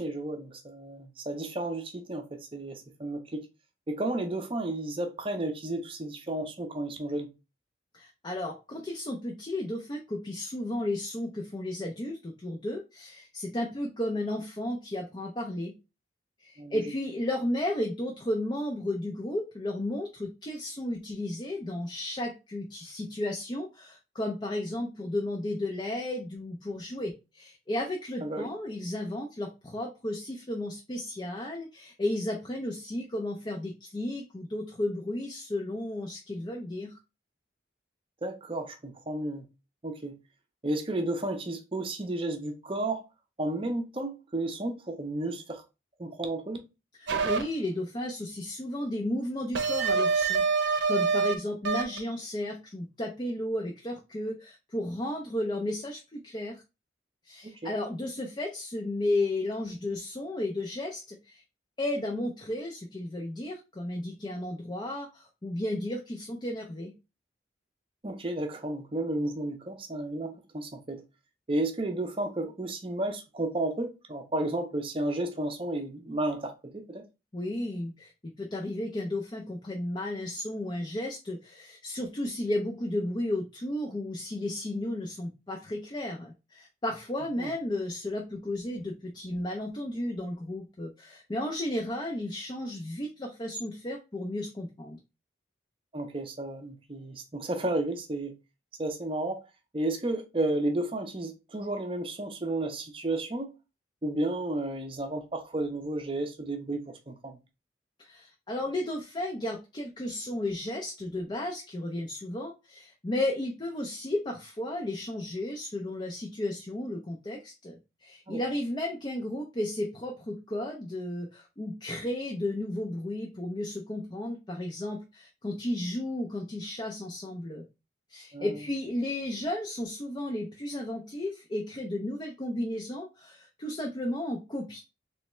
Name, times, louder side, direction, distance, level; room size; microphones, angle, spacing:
voice 1, 0.0-3.5 3.9-7.3 16.6-16.8 28.2-28.5 38.2-39.5 39.8-40.2 40.6-43.0 43.4-45.6 46.0-46.6 57.4-57.7 68.0-71.0 71.5-77.0 87.4-87.5 95.9-98.3 98.8-99.4 99.7-103.5 104.0-107.4 118.3-118.4 128.3-128.6, right 2 dB, 30° right, 0.6 m, -32 dB
voice 2, 7.9-15.7 16.4-36.9 47.0-56.6 57.2-61.4 61.8-66.9 77.3-78.1 78.4-95.0 108.0-127.6 128.1-134.8, left 1 dB, 25° left, 0.5 m, -33 dB
sound 1, 47.1-47.4 49.5-51.3 51.6-52.0, right 5 dB, 80° right, 0.7 m, -25 dB
3.4 x 3.1 x 3.0 m
head